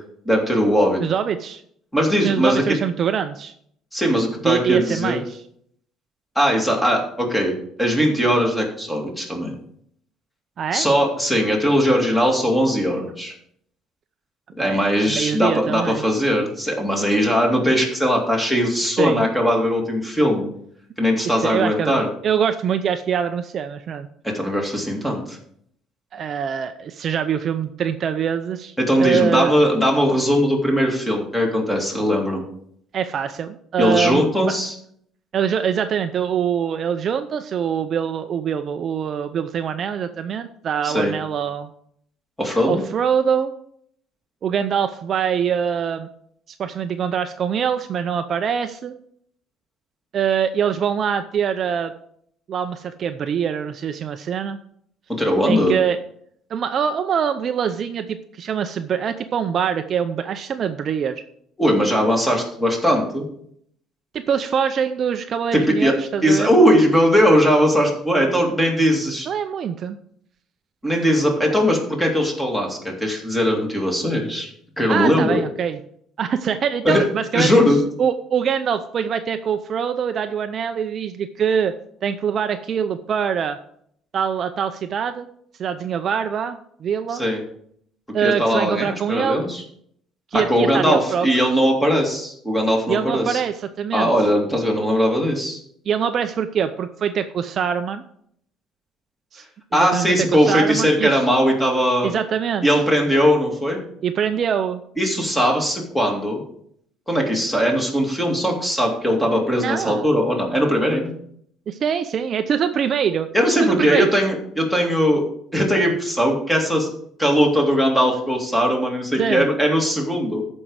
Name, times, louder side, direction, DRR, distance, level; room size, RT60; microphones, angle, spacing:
voice 1, 0.3-1.0 1.9-2.6 3.9-5.2 6.4-9.5 10.7-13.3 14.6-20.5 21.0-22.1 24.2-25.4 28.8-32.4 33.8-34.7 40.8-41.1 42.4-42.8 55.1-55.8 61.6-63.3 65.5-69.3 70.8-74.5 74.8-75.4 76.8-77.0 77.3-77.8 87.2-87.4 88.2-89.6 90.3-93.4 93.9-95.6 99.7-102.1 102.6-103.8 105.0-106.4 107.1-111.1 113.3-115.2 115.5-116.9 117.2-120.4, equal, 5° left, 0 dB, 2.3 m, -19 dB
voice 2, 1.0-1.6 2.2-3.5 4.4-5.4 10.6-10.9 14.6-16.0 19.0-19.3 21.4-24.1 26.1-29.5 32.9-34.5 35.3-41.7 42.7-43.5 44.4-46.1 46.6-48.9 50.1-51.9 52.5-54.6 55.4-56.0 56.5-61.2 64.1-66.5 69.3-70.0 74.9-75.8 76.2-77.5 78.0-81.7 82.0-83.6 84.1-85.3 85.6-87.2 88.1-89.4 90.3-91.5 92.9-94.1 95.9-98.0 99.3-99.4 99.9-101.2 102.0-102.7 104.0-104.8 109.6-110.1 111.7-113.3 113.6-114.1 119.2-119.5, right 7 dB, 40° right, 8 dB, 0.5 m, -24 dB
13.5 x 5.4 x 4.8 m, 0.66 s
cardioid pair, 150°, 0 cm